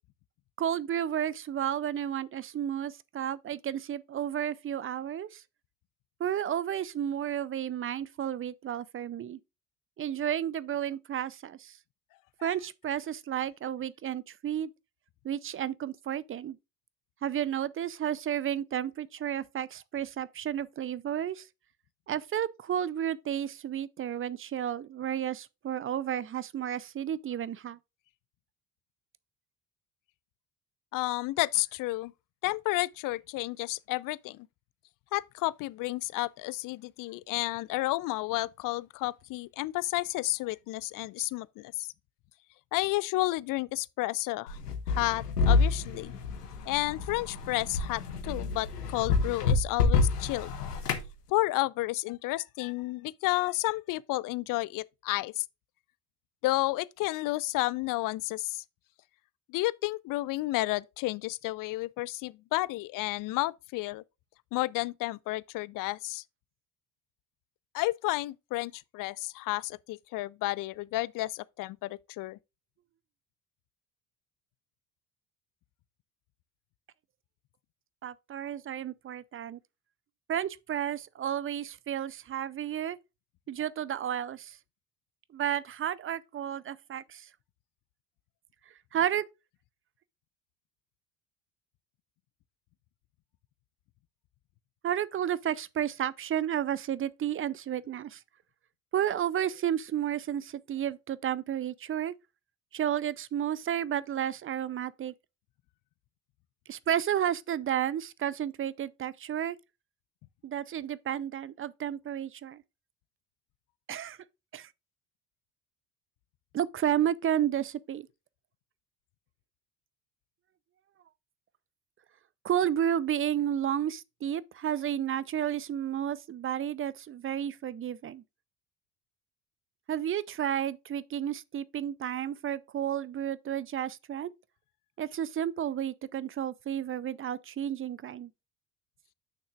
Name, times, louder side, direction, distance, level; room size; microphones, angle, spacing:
voice 1, 0.6-5.4 6.2-9.4 10.0-11.8 12.4-14.7 15.2-16.6 17.2-21.5 22.1-27.8 78.0-79.6 80.3-83.0 83.5-84.6 85.3-87.3 88.9-89.2 94.8-98.2 98.9-102.1 102.7-105.1 106.7-109.6 110.4-112.6 113.9-114.2 114.5-114.7 116.5-118.1 122.4-128.2 129.9-134.3 135.0-138.3, right 10 dB, 30° right, 0.5 m, -32 dB
voice 2, 30.9-32.1 32.4-34.5 35.1-41.9 42.7-44.6 44.9-46.1 46.7-50.5 51.3-55.4 56.4-58.6 59.5-64.0 64.5-66.2 67.7-72.4, left 19 dB, 45° left, 0.5 m, -31 dB
sound 1, 44.5-51.1, left 4 dB, 90° left, 1.0 m, -28 dB
8.8 x 6.3 x 2.4 m
hypercardioid pair, 55°, 46 cm